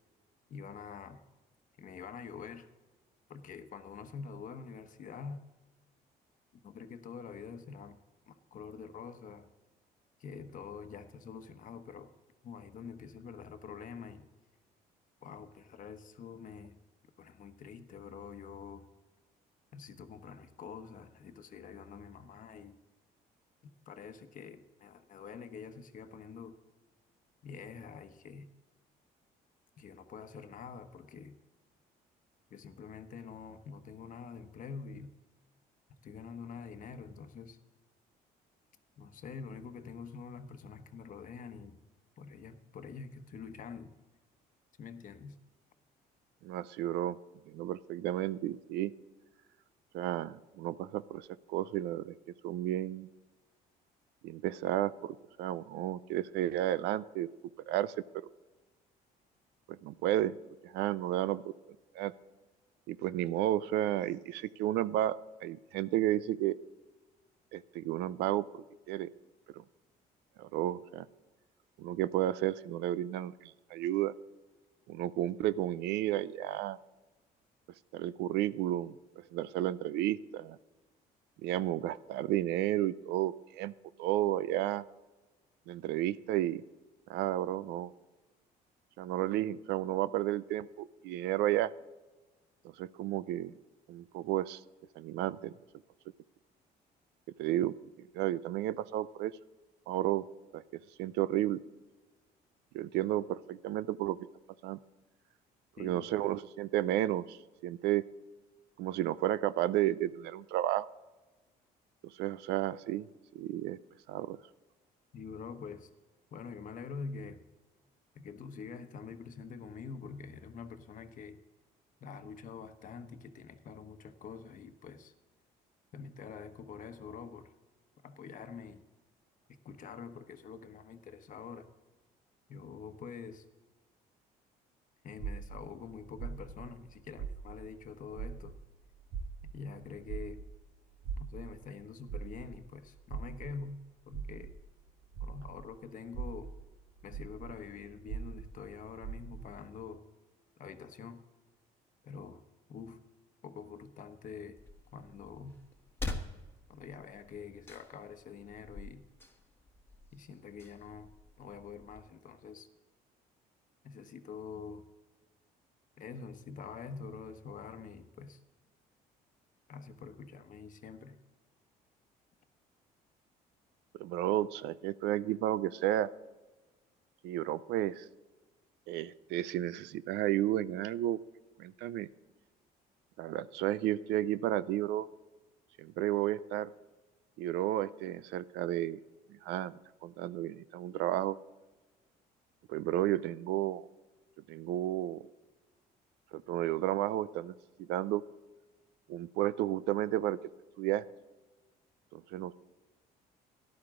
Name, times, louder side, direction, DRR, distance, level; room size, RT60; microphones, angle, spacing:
voice 1, 0.5-1.2 1.8-2.7 3.3-5.4 6.6-8.0 8.3-9.5 10.2-12.1 12.4-14.2 15.2-16.8 17.2-18.9 19.7-22.8 23.9-26.6 27.4-28.5 29.8-31.4 32.5-35.1 36.0-37.6 39.0-41.8 42.2-43.9 44.8-45.4 105.8-106.1 115.1-115.9 116.3-117.4 118.1-121.4 122.0-125.1 125.9-127.5 128.0-128.8 129.6-131.7 132.5-133.4 135.0-138.5 139.5-140.4 141.2-143.8 144.1-144.5 145.2-146.5 147.0-150.0 150.6-151.2 152.0-152.4 152.7-153.0 153.4-154.6 154.9-155.6 156.7-159.0 160.1-161.1 161.4-162.7 163.8-164.9 166.0-168.4 169.7-171.2, left 6 dB, 50° left, 9 dB, 1.0 m, -46 dB
voice 2, 46.4-47.2 47.5-48.9 49.9-52.2 52.4-53.1 54.2-57.3 57.7-57.9 59.7-60.4 60.6-61.5 61.9-62.1 62.9-66.6 67.5-69.1 69.5-69.6 70.4-71.1 71.8-74.1 74.9-76.8 77.9-80.6 81.4-83.7 84.0-84.8 85.7-86.6 87.1-87.9 89.0-91.7 92.8-93.6 93.9-94.6 95.0-95.5 97.4-97.7 98.1-99.3 99.9-100.2 100.5-100.6 101.0-101.6 102.7-104.2 104.6-104.8 105.8-108.0 108.8-110.9 112.0-113.1 113.3-113.8 114.1-114.4 174.0-176.1 177.2-178.1 178.9-181.2 181.6-182.1 183.2-185.1 185.8-186.7 187.4-189.0 189.3-189.7 190.0-191.4 192.7-193.8 194.5-195.3 196.3-197.5 197.8-198.2 199.1-200.4 200.8-201.0 202.1-202.5, right 14 dB, 85° right, 18 dB, 0.5 m, -32 dB
sound 1, 135.2-137.8 138.1-145.7 146.1-149.6, right 6 dB, 60° right, 1.6 m, -42 dB
sound 2, 154.6-162.0, left 2 dB, 15° left, 1.3 m, -46 dB
13.0 x 11.5 x 3.7 m, 1.2 s
cardioid pair, 110°, 17 cm